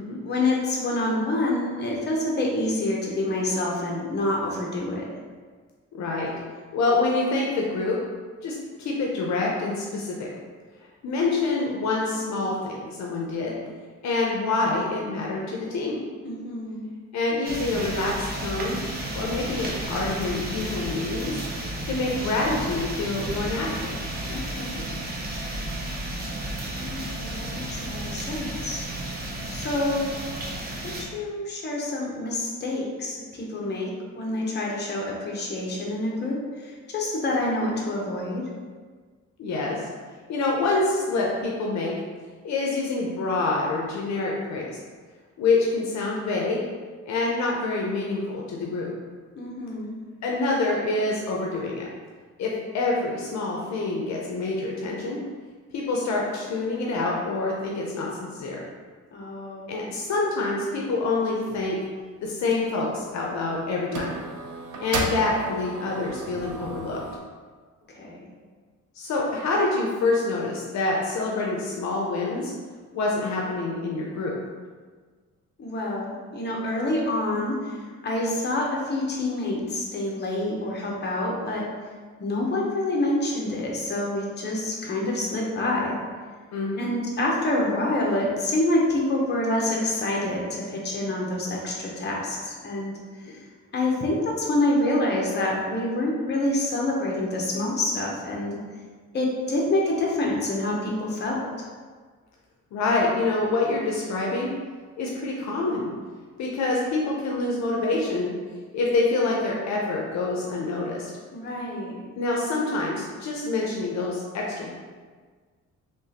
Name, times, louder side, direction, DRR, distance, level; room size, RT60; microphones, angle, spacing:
voice 1, 0.2-5.1 16.2-16.9 24.3-24.8 26.8-28.9 29.5-30.1 30.7-33.9 34.2-38.5 49.4-50.0 59.1-59.8 67.9-68.3 75.6-81.7 82.2-86.0 86.8-92.9 93.2-93.3 93.7-98.6 99.1-101.4 111.3-112.1, left 1 dB, 35° left, -2 dB, 0.8 m, -27 dB
voice 2, 5.9-6.3 6.7-8.0 8.4-10.2 11.0-13.5 14.0-16.0 17.1-18.8 19.1-21.4 21.9-23.9 39.4-39.9 40.3-41.9 42.4-44.7 45.4-46.6 47.0-48.9 50.2-51.9 52.4-55.2 55.7-58.6 59.7-61.8 62.2-64.1 64.8-67.0 69.0-72.5 72.9-74.3 86.5-86.9 102.7-104.5 105.0-105.9 106.4-108.3 108.7-111.1 112.2-114.7, left 3 dB, 65° left, -2 dB, 0.6 m, -26 dB
sound 1, 17.4-31.0, right 1 dB, 30° right, 0.6 m, -32 dB
sound 2, 61.5-61.7 62.5-62.7 63.0-63.5 63.9-67.2, right 2 dB, 80° right, 0.6 m, -34 dB
3.6 x 3.1 x 2.8 m, 1.5 s
cardioid pair, 125°, 30 cm